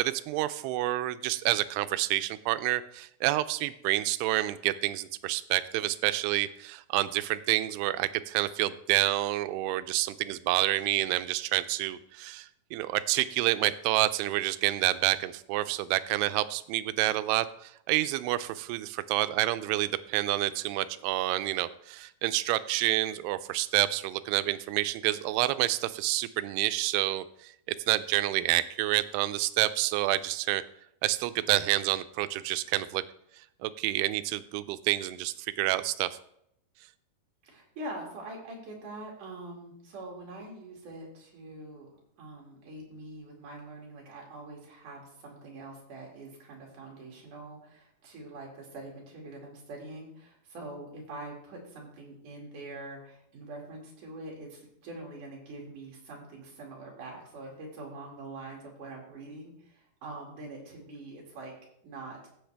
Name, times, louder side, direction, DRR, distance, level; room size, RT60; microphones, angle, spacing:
voice 1, 0.0-27.5 27.9-30.6 31.0-33.0 33.6-36.2, right 16 dB, 90° right, 14 dB, 2.6 m, -28 dB
voice 2, 37.4-61.6 61.8-62.3, right 2 dB, 55° right, -1 dB, 3.7 m, -44 dB
15.0 x 7.9 x 3.4 m, 0.73 s
omnidirectional pair, 4.6 m